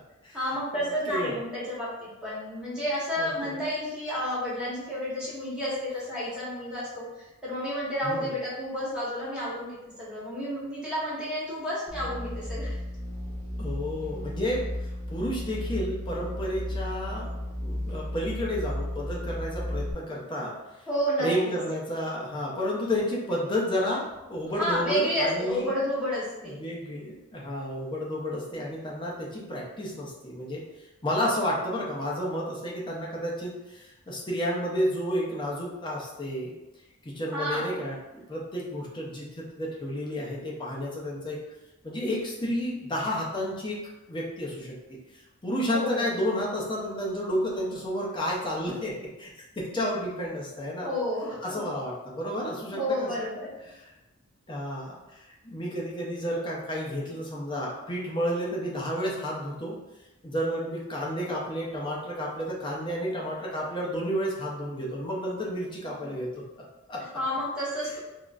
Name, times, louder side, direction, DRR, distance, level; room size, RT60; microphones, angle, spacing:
voice 1, 0.3-7.0 7.4-12.8 20.9-21.6 24.5-26.6 37.3-37.7 45.7-46.1 50.8-51.6 52.7-53.6 67.1-68.0, equal, 5° right, -9 dB, 0.9 m, -30 dB
voice 2, 3.2-3.6 8.0-8.3 13.6-14.7 15.1-17.3 17.6-20.6 21.2-25.7 26.4-30.6 31.0-36.5 37.0-41.4 41.8-43.8 44.1-44.8 45.4-49.3 49.6-50.9 51.4-53.2 54.5-59.8 60.2-66.3 66.9-67.0, equal, 20° left, -4 dB, 0.6 m, -31 dB
sound 1, 11.9-19.9, left 1 dB, 30° right, 0.7 m, -34 dB
3.7 x 2.0 x 2.3 m, 1.0 s
head